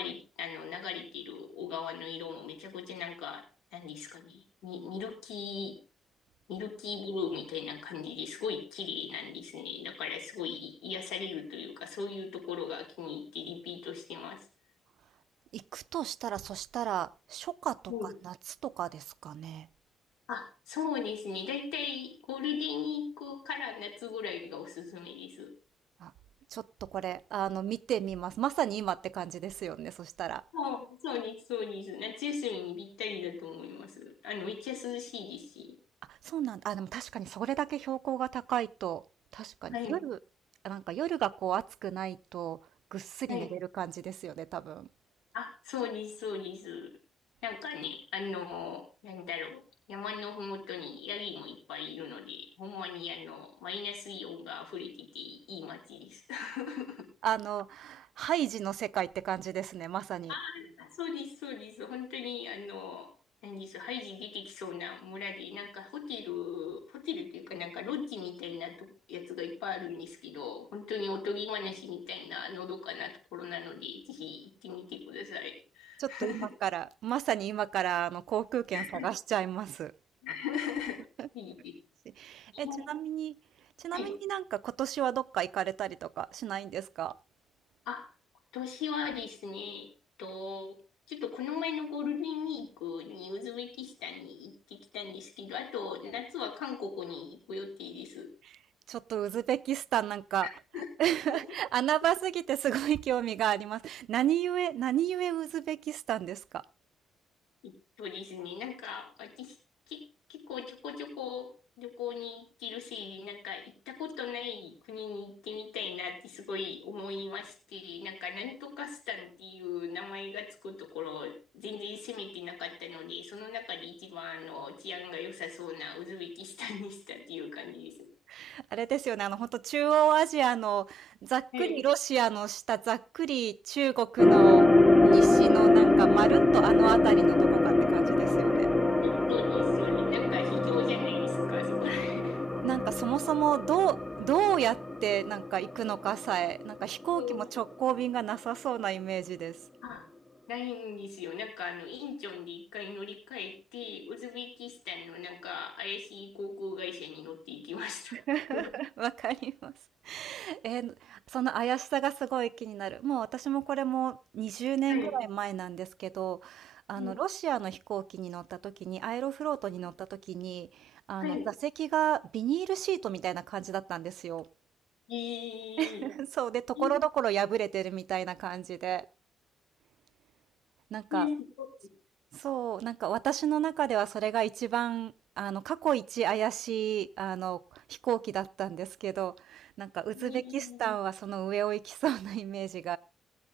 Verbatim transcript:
りあの流れている小川の色もめちゃくちゃなんか何ですかね、ミミルキーミルキーブルーみたいな感じですごい綺麗なんですね。だからすごい癒されるというか、そういうところが気に入ってリピートしてます。行くとしたら、そしたら初夏とかうん。夏とかですかね。あ、そうですね。だいたいゴールデンウィークから夏ぐらいがおすすめです。あ、ちょっとこれ、あの、見てみます。まさに今って感じですよね、そしたら。そう、そうです、そうです。夏休みにぴったりだと思います。あの、めっちゃ涼しいですし。あ、そうなんだ。あ、でも確かにそれだけ標高が高いと、確かにはい、夜、なんか夜がこう暑くないと、ぐっすり寝れはい。る感じですよね、多分。あ、そうです、そうです。なんかね、あの、なんだろう。山のふもとにヤギもいっぱいいるので、ほんまにあの、マイナスイオンが溢れてていい街です。あの、ハイジの世界って感じですね、まさに。あ、そうです、そうです。本当に、あの、何です、ハイジ出てきそうな村で、なんかホテル、ホテルっていうかなんかロッジみたいなとやつがいっぱいあるんですけど、本当におとぎ話みたいなのどかなところなので、ぜひ行ってみてください。ちょっと今から、まさに今からあの航空券探しちゃいます。いいです。しえ、ちなみに、ちなはい。みになんか今年はどっか行かれたりとかしないんですか？あ、今年はですね、えっと、ちょっとこの前のゴールデンウィークにウズベキスタンに行ってきたんですけど、あと夏は韓国に行く予定です。ちょっとウズベキスタンなんか穴場すぎてすごい興味があります。何故、何故ウズベキスタンですか？えっとですね、なんか私け結構ちょこちょこ旅行に行ってるせいで、なんか行ったことない国に行ってみたいなってすごい思いまして、なんかなんとかスタンっていう名前がつくところ全然攻めてなかったので、その中で一番あの治安が良さそうなウズベキスタンにしたっていう感じです。あれですよね、あの本当中央アジアのざっくりロはい。シアの下、ざっくり中国の西のなんかまるっとあの辺りのどこかって感じですよね。そうです、そうです。なんか秘境じゃないですか、そこら辺。なんかそもそもどう、どうやってなんか行くのかさえ、なんか飛行機も直行便がなさそうなイメージです。あ、ないんですよ。なんかあの、インチョンで一回乗り換えて、ウズベキスタンのなんか怪しい航空会社に乗っていきました。わかります。えーその怪しさがすごい気になる。もう私もこれもにじゅうねんぐらいはい。前なんですけど、あの、ロシアの飛行機に乗った時に、アエロフロートに乗った時に、あの、座はい。席がビニールシートみたいな感じだったんですよ。えー、そうで、ところどころ破れてるみたいな感じで。なんか、そう、なんか私の中ではそれが一番、あの、過去一怪しい、あの、飛行機だったんですけど、なんかウズベキスタンはその上を行きそうなイメージが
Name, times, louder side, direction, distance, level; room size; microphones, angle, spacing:
voice 1, 0.0-3.4 3.7-5.8 6.5-14.4 17.9-18.1 20.3-25.5 30.5-35.8 39.7-40.0 43.3-43.5 45.3-46.9 47.4-49.6 49.9-57.1 60.3-63.1 63.4-76.5 78.7-79.1 80.2-81.0 81.3-81.7 82.6-82.8 83.9-84.1 87.9-88.1 88.5-89.9 90.2-90.8 91.1-98.3 100.7-100.8 101.3-101.4 107.6-107.7 108.0-109.6 109.9-110.0 110.3-111.5 111.8-128.1 131.5-131.8 138.9-142.4 142.6-142.8 147.1-147.4 149.8-150.0 150.5-158.2 158.5-158.7 164.9-165.1 166.9-167.2 171.2-171.5 175.1-176.1 176.8-176.9 181.1-181.7 190.1-190.8, left 7 dB, 90° left, 4.7 m, -39 dB
voice 2, 15.5-19.7 26.0-26.1 26.5-30.4 36.1-39.0 39.3-40.2 40.6-42.6 42.9-44.9 57.2-60.4 76.0-79.9 81.2-81.3 82.1-83.3 83.8-87.2 98.4-98.6 98.9-106.6 128.3-134.7 135.0-138.7 142.6-149.6 158.1-159.7 160.0-174.5 175.8-179.1 180.9-181.3 182.3-193.0, right 11 dB, 75° right, 0.5 m, -32 dB
sound 1, 134.2-146.4 146.7-146.8, left 2 dB, 10° left, 0.8 m, -24 dB
20.0 x 8.2 x 3.9 m
cardioid pair, 90°, 0 cm